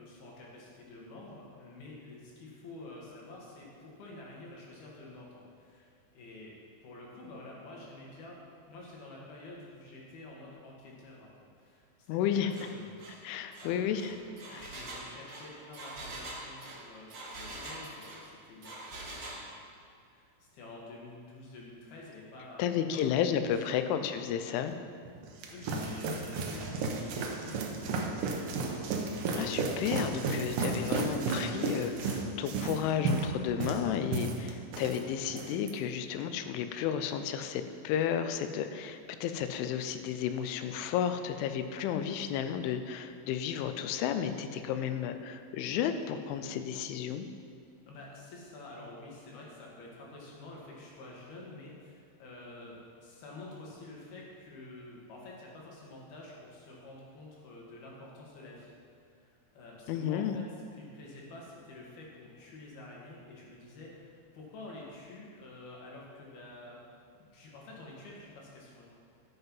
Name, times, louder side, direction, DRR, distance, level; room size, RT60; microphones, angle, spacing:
voice 1, 0.0-8.4 8.7-11.3 11.6-13.3 13.6-14.1 14.5-19.5 20.1-23.1 23.4-24.0 25.5-28.8 47.9-58.7 59.1-60.4 60.7-66.8 67.3-68.8, left 2 dB, 60° left, -3 dB, 3.3 m, -49 dB
voice 2, 12.1-12.5 13.2-14.1 14.5-14.8 22.6-24.8 29.3-47.3 59.9-60.4, left 9 dB, 90° left, 8 dB, 3.1 m, -32 dB
Engine, 12.5-12.7 13.0-13.2 13.5-18.2 18.6-19.4, right 2 dB, 45° right, 1.7 m, -44 dB
sound 1, 25.1-35.0 35.3-35.7, right 3 dB, 85° right, 1.9 m, -33 dB
13.5 x 7.8 x 5.5 m, 2.3 s
omnidirectional pair, 5.4 m